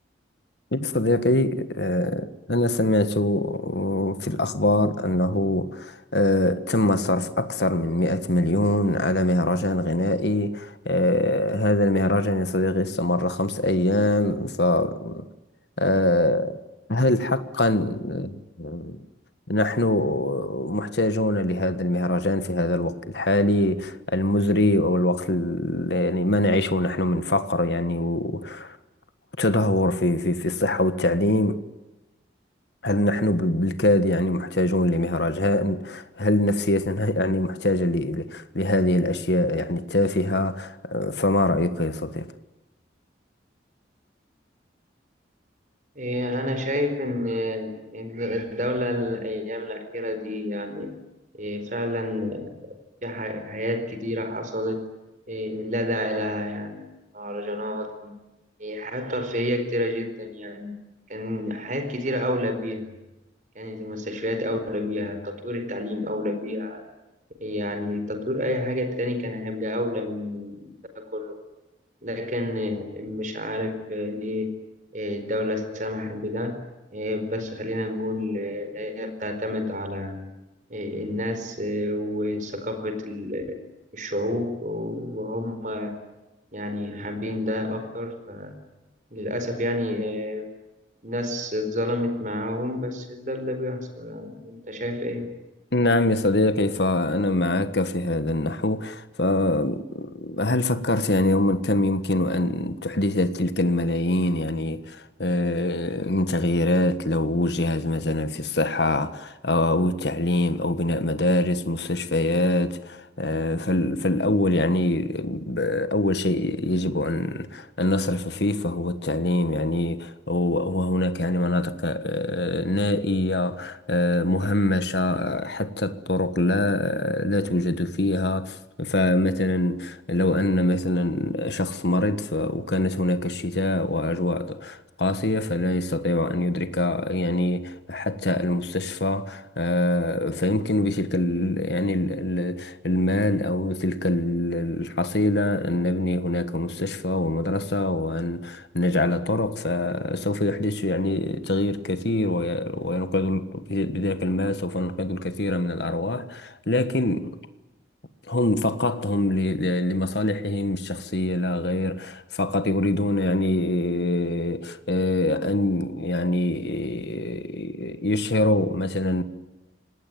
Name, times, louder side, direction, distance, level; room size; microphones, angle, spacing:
voice 1, 0.7-15.3 15.8-16.6 16.9-19.0 19.5-28.8 29.4-31.6 32.8-42.3 95.7-157.4 158.3-169.2, left 1 dB, 65° left, 1.5 m, -24 dB
voice 2, 45.9-50.9 51.3-52.7 53.0-54.9 55.3-56.8 57.1-58.1 58.6-60.7 61.1-62.9 63.5-66.8 67.4-70.7 70.9-71.4 72.0-74.5 74.9-76.6 76.9-80.2 80.7-83.6 83.9-86.0 86.5-88.5 89.1-90.5 91.0-95.3, left 1 dB, 40° right, 4.6 m, -29 dB
26.5 x 19.5 x 9.3 m
head